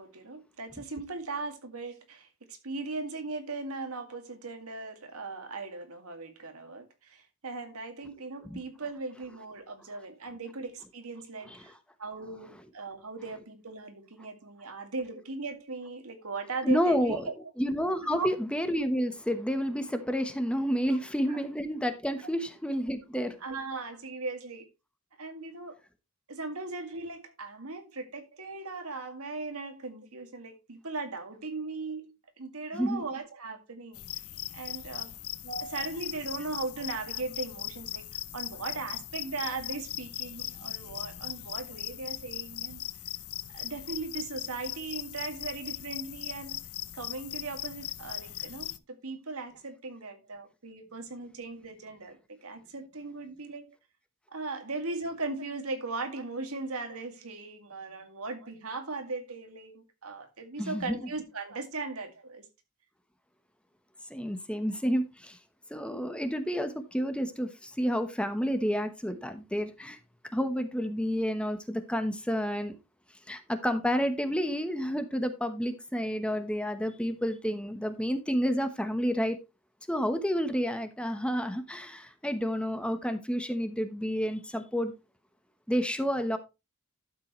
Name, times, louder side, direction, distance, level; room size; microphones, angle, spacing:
voice 1, 0.0-11.7 12.0-17.3 18.0-18.3 21.3-21.4 23.4-24.7 25.2-25.8 26.3-34.1 34.5-35.2 35.4-42.8 43.5-46.7 46.9-48.7 49.0-53.8 54.3-62.4, right 3 dB, 75° right, 2.1 m, -38 dB
voice 2, 16.6-17.2 17.6-23.4 32.7-33.0 60.6-61.1 64.1-65.4 65.7-70.0 70.3-72.8 73.3-79.4 79.9-84.9 85.7-86.4, equal, 5° left, 1.0 m, -30 dB
sound 1, 33.9-48.8, left 14 dB, 75° left, 0.6 m, -39 dB
12.0 x 7.6 x 3.1 m
head